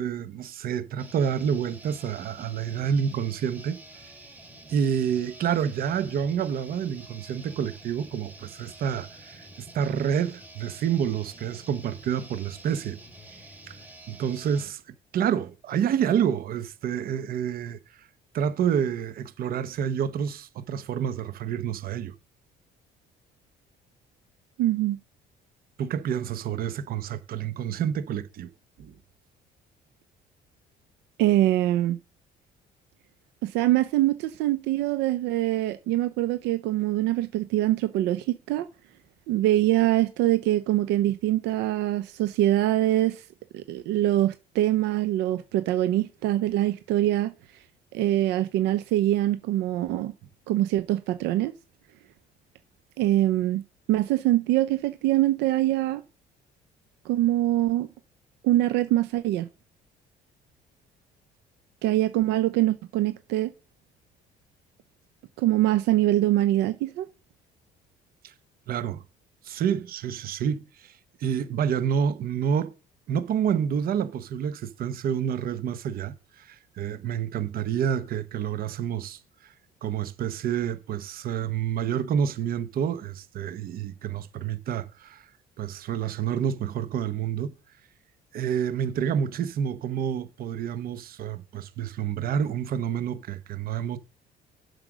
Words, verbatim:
no sé, trato de darle vueltas a, a la idea del inconsciente. Y claro, ya Jung hablaba del inconsciente colectivo como pues esta, esta red de símbolos que es compartida por la especie. Entonces, claro, ahí hay algo. Este, eh, eh, trato de explorar si hay otros, otras formas de referirnos a ello. Ujú. ¿Tú qué piensas sobre ese concepto, el inconsciente colectivo? Eh, o sea, me hace mucho sentido desde, yo me acuerdo que como de una perspectiva antropológica, veía esto de que como que en distintas sociedades los temas, los protagonistas de la historia eh, al final seguían como, como ciertos patrones. Em, me hace sentido que efectivamente haya como una red más allá, que haya como algo que nos conecte como más a nivel de humanidad, quizás. Claro, sí, sí, sí, sí. Y vaya, no, no, no pongo en duda la posible existencia de una red más allá. Eh, me encantaría que, que lográsemos como especie, pues, eh, mayor conocimiento, este, y que nos permita, pues, relacionarnos mejor con el mundo. Eh, me intriga muchísimo cómo podríamos, eh, pues, vislumbrar un fenómeno que, que no hemos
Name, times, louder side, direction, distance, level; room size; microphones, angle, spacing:
voice 1, 0.0-4.1 4.7-13.0 13.7-13.8 14.1-14.8 15.1-17.8 18.3-22.1 25.8-28.5 28.8-28.9 68.2-68.3 68.7-69.0 69.4-70.9 71.2-72.7 73.1-79.2 79.8-85.2 85.6-87.5 88.3-94.0, right 8 dB, 60° right, 0.9 m, -28 dB
sound 1, 1.0-14.7, right 1 dB, 10° right, 3.4 m, -48 dB
voice 2, 24.6-25.0 31.2-32.0 33.4-38.7 39.3-43.2 43.5-47.3 47.9-50.1 50.5-51.5 53.0-53.6 53.9-56.0 57.1-57.9 58.4-59.5 61.8-63.5 65.4-67.1, right 14 dB, 90° right, 0.6 m, -24 dB
7.5 x 5.1 x 6.1 m
cardioid pair, 110°, 17 cm